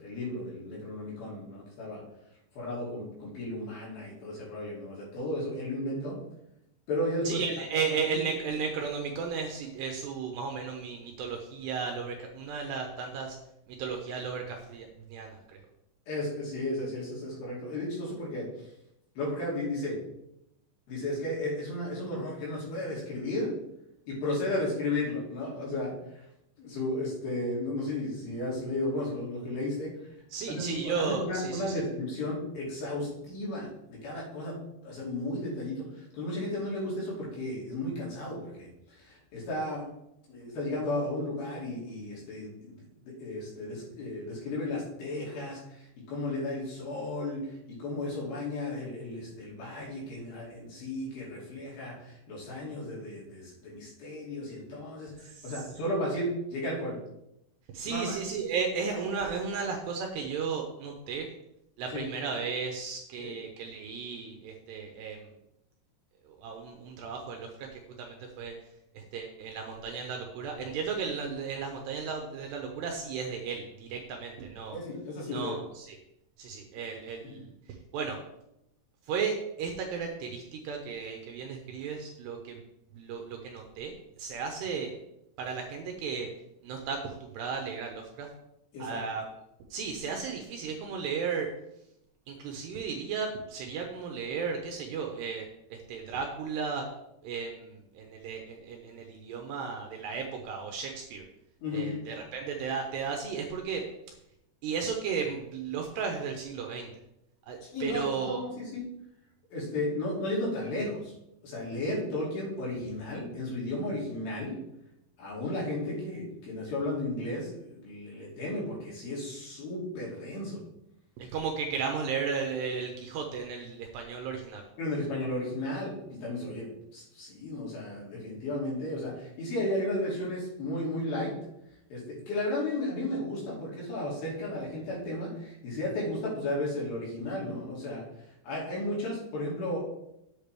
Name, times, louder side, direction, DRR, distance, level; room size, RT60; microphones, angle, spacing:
voice 1, 0.0-2.0 2.6-6.2 6.9-7.4 7.9-8.2 16.1-18.7 19.2-20.0 20.9-23.5 24.1-26.3 26.6-30.0 30.5-34.6 34.8-39.9 40.3-42.7 43.0-57.0 57.8-58.1 61.9-62.0 63.2-63.4 74.7-75.6 77.2-77.4 88.7-89.1 101.6-101.9 107.6-108.9 109.5-111.1 111.4-114.6 115.2-120.6 124.8-131.3 131.9-138.0 138.4-139.8, left 1 dB, 55° left, -5 dB, 4.1 m, -34 dB
voice 2, 7.2-13.4 13.7-15.6 30.3-31.7 55.2-55.6 57.7-61.3 61.8-65.3 66.3-68.5 68.9-74.8 75.3-76.0 76.4-77.5 77.9-78.2 79.1-82.6 82.9-83.9 84.2-85.0 85.4-86.3 86.6-88.3 88.8-89.3 89.7-91.5 92.3-96.9 97.2-101.3 101.7-103.8 104.6-106.9 107.5-108.5 121.2-124.6, right 5 dB, 75° right, 2 dB, 2.7 m, -34 dB
9.9 x 8.5 x 3.4 m, 0.83 s
omnidirectional pair, 5.5 m